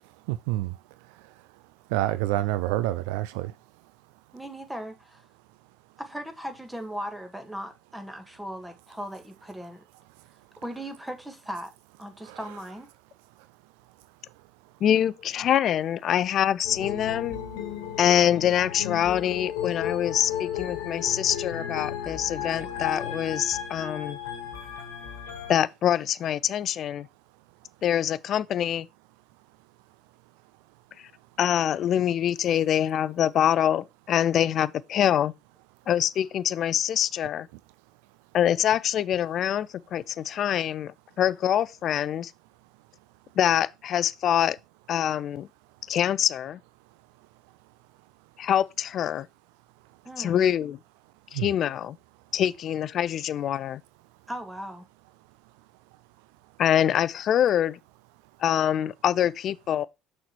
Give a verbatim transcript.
Because uh, I've never heard of it, actually. Me neither. I've heard of hydrogen water, but not an actual like pill that you put in. Where do you purchase that? Oh, just online? You can. I have seen them. And in actuality, when I was speaking with my sister about this event that was um, that brought it to my attention, there's a company, uh, Lumivite, they have the bottle and they have the pill. I was speaking to my sister, and it's actually been around for quite some time. Her girlfriend that has fought um, cancer helped her oh. through chemo, taking the hydrogen water. Oh, wow. And I've heard um, other people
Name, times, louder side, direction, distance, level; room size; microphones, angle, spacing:
voice 1, 0.3-0.7 1.9-3.5 12.3-12.4 51.4-51.5, right 16 dB, 70° right, 0.3 m, -27 dB
voice 2, 4.3-5.3 6.0-9.8 10.6-11.7 12.0-12.9 50.0-50.5 54.3-54.9, equal, 5° right, 1.7 m, -38 dB
voice 3, 14.8-17.4 18.0-24.2 25.5-27.1 27.8-28.9 31.4-35.3 35.9-37.5 38.3-42.3 43.4-44.6 44.9-45.5 45.9-46.6 48.4-49.3 50.2-50.8 51.3-52.0 52.3-53.8 56.6-57.8 58.4-59.8, left 10 dB, 50° left, 0.4 m, -25 dB
sound 1, 16.6-25.6, left 9 dB, 75° left, 1.3 m, -34 dB
6.4 x 4.4 x 4.5 m
hypercardioid pair, 65°, 0 cm